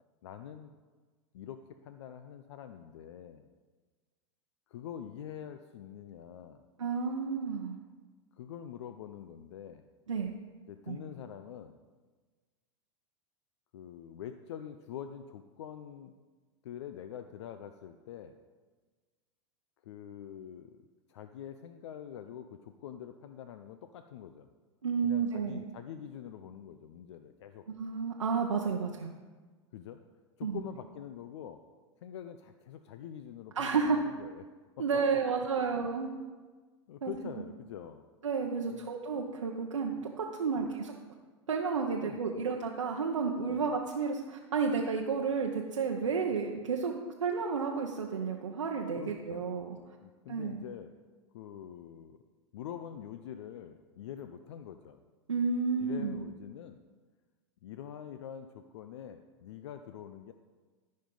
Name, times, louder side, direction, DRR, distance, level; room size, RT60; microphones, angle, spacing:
voice 1, 0.2-0.7 1.3-3.5 4.7-6.6 8.4-9.8 10.7-11.8 13.7-16.1 16.6-18.4 19.8-24.5 25.0-27.7 29.7-30.0 30.4-31.6 32.0-34.4 34.8-34.9 36.9-38.0 38.7-38.9 40.6-40.7 42.0-42.4 43.5-43.7 48.9-49.5 50.0-50.9 51.3-52.2 52.5-55.0 55.8-56.8 57.6-60.3, left 9 dB, 70° left, 9 dB, 0.5 m, -45 dB
voice 2, 6.8-7.8 10.1-10.3 10.9-11.1 24.8-25.6 27.8-29.1 30.4-30.6 33.6-34.0 34.8-36.1 37.0-37.1 38.2-40.9 41.5-46.9 47.2-49.8 50.3-50.6 55.3-56.2, right 5 dB, 90° right, 0 dB, 0.8 m, -31 dB
14.5 x 5.3 x 3.9 m, 1.4 s
hypercardioid pair, 95°, 15 cm